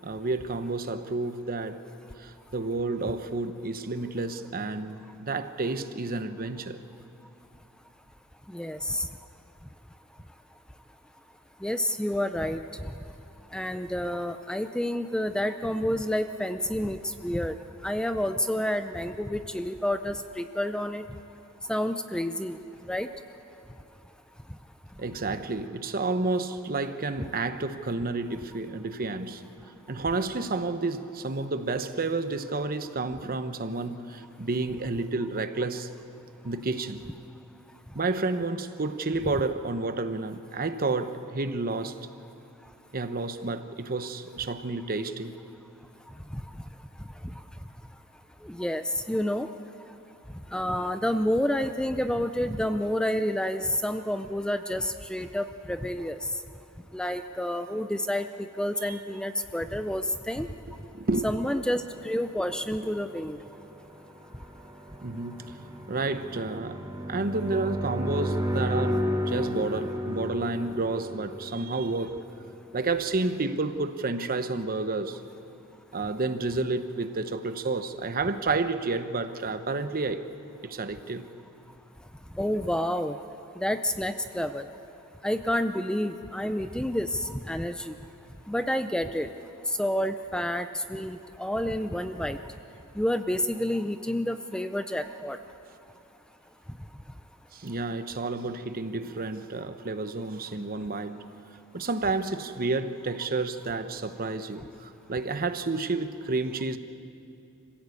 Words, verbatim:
Uh, weird combos are proof that the world of food is limitless and that taste is an adventure. Yes, yes, you are right. And uh, I think uh, that combo is like fancy meets weird. I have also had mango with chili powder sprinkled on it. Sounds crazy, right? Exactly. It's almost like an act of culinary defi- defiance. And honestly, some of these, some of the best flavors discoveries come from someone being a little reckless in the kitchen. My friend once put chili powder on watermelon. I thought he'd lost, he have lost, but it was shockingly tasty. Yes, you know, uh, the more I think about it, the more I realize some combos are just straight up rebellious. Like uh, who decide pickles and peanuts butter was thing? Someone just threw caution to the wind. Mhm. Right, uh, and then there are combos that are just border borderline gross but somehow work. Like I've seen people put French fries on burgers, uh, then drizzle it with the chocolate sauce. I haven't tried it yet, but uh, apparently I, it's addictive. Oh wow, that's next level. I can't believe I'm eating this energy. But I get it. Salt, fat, sweet, all in one bite. You are basically hitting the flavor jackpot. Yeah, it's all about hitting different uh, flavor zones in one bite. But sometimes it's weird textures that surprise you. Like I had sushi with cream cheese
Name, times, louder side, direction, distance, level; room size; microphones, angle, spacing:
voice 1, 0.0-1.8 2.2-6.8 25.0-29.4 29.9-35.9 36.4-37.0 37.9-42.0 42.9-45.3 58.9-59.0 60.9-61.3 65.0-65.5 65.9-72.2 72.7-75.2 75.9-80.3 80.6-81.3 84.4-84.5 97.5-101.2 101.7-106.8, right 3 dB, 40° right, 0.9 m, -30 dB
voice 2, 8.5-9.1 11.6-12.6 13.5-17.6 17.8-21.0 21.7-22.6 22.9-23.1 46.3-46.4 48.4-49.5 50.5-56.3 56.9-60.5 61.2-63.4 82.4-83.2 83.6-84.7 85.2-87.9 88.5-89.3 89.7-92.4 93.0-95.4, left 1 dB, 5° left, 0.5 m, -29 dB
sound 1, 61.6-72.4, equal, 15° right, 1.4 m, -33 dB
25.5 x 16.0 x 8.4 m
head